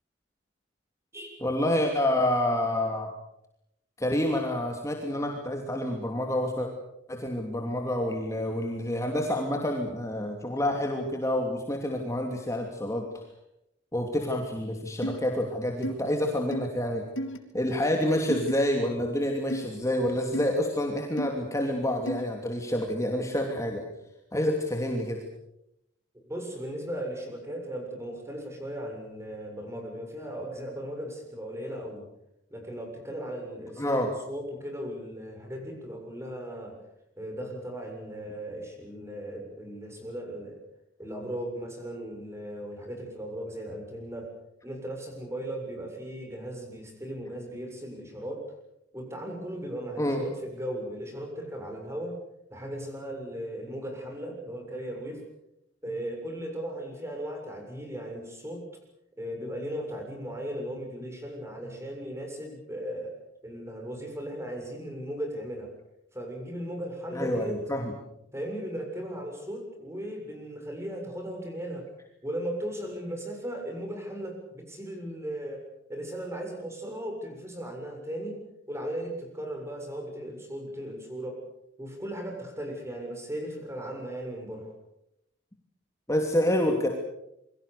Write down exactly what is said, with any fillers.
والله يا كريم، انا سمعت ان انا كنت عايز اتعلم البرمجه، وسمعت ان البرمجه وال- والهندسه عامه آه، شغلها حلو كده، وسمعت انك مهندس يعني اتصالات وبتفهم في ال- في الشبكات والحاجات دي. كنت عايز افهم منك يعني الحياه دي ماشيه ازاي، ولا الدنيا دي ماشيه ازاي، ولا ازاي اصلا احنا بنكلم بعض يعني عن طريق الشبكه دي. انا مش فاهم حاجه، عايزك تفهمني كده. بص، بالنسبة للشبكات هي بتبقى مختلفة شوية عن البرمجة، بيبقى فيها أجزاء برمجة بس بتبقى قليلة قوي. لكن لو بتتكلم على ال- اه. الأصوات وكده والحاجات دي بتبقى كلها داخلة تبع ال الش- ال- ال- اسمه ده ال- الأبراج مثلا، وال- والحاجات اللي في الأبراج زي الأنتنة. إن أنت نفسك موبايلك بيبقى فيه جهاز بيستلم وجهاز بيرسل إشارات، والتعامل كله بيبقى مع الإشارات امم. في الجو. الإشارات تركب على الهواء بحاجة اسمها ال- الموجة الحاملة اللي هو الكارير ويف. آه، كل طبعا في انواع تعديل يعني للصوت. آه، بيبقى ليه نوع تعديل معين اللي هو موديوليشن علشان يناسب آه، ال- الوظيفه اللي احنا عايزين ان الموجه تعملها. فبنجيب الموجه الحامله ايوه ايوه، ديت، فاهم. فاهمني، بنركبها على الصوت وبنخليها تاخدها وتنقلها. ولما بتوصل للمسافه الموجه الحامله بتسيب ال- الرساله اللي عايزه توصلها وبتنفصل عنها تاني. والعمليه دي بتتكرر بقى، سواء بتنقل صوت بتنقل صوره، وفي كل حاجه بتختلف يعني. بس هي دي الفكره العامه يعني من بره. بس حلو الكلام.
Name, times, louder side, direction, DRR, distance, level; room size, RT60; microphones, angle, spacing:
voice 1, 1.4-3.1 4.0-6.7 7.1-13.1 13.9-17.0 17.5-23.8 24.3-25.2 33.8-34.1 50.0-50.2 67.1-67.9 86.1-86.9, left 1 dB, 15° left, 2 dB, 2.8 m, -28 dB
sound 1, 15.0-15.2 15.8-15.9 16.5-16.6 17.2-17.4 18.3-18.5 19.5-19.7 20.3-20.5 21.2-21.3 22.1-22.2, equal, 80° left, 2.8 m, -31 dB
voice 2, 26.3-32.0 32.5-36.7 37.2-40.6 41.0-44.3 44.6-48.4 48.9-52.2 52.5-55.2 55.8-58.6 59.2-63.1 63.4-65.7 66.1-67.6 68.3-71.9 72.2-75.6 75.9-78.4 78.7-81.4 81.8-84.7, right 1 dB, 15° right, 3 dB, 7.2 m, -37 dB
28.0 x 23.5 x 6.9 m, 0.83 s
head